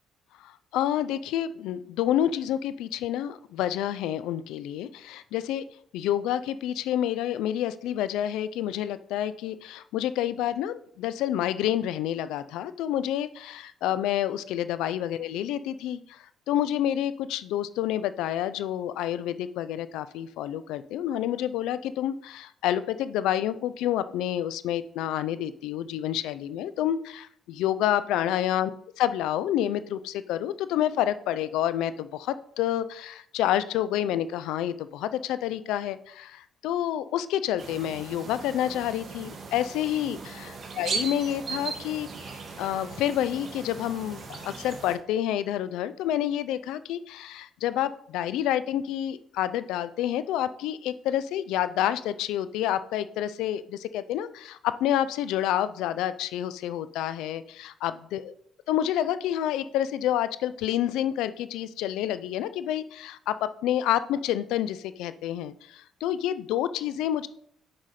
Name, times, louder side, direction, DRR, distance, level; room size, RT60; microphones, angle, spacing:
voice 1, 0.4-5.6 5.9-28.7 29.0-58.3 58.7-67.3, left 11 dB, 85° left, 14 dB, 0.4 m, -28 dB
sound 1, 37.6-45.0, right 5 dB, 45° right, 1.6 m, -38 dB
7.6 x 4.8 x 4.2 m, 0.67 s
cardioid pair, 90°, 0 cm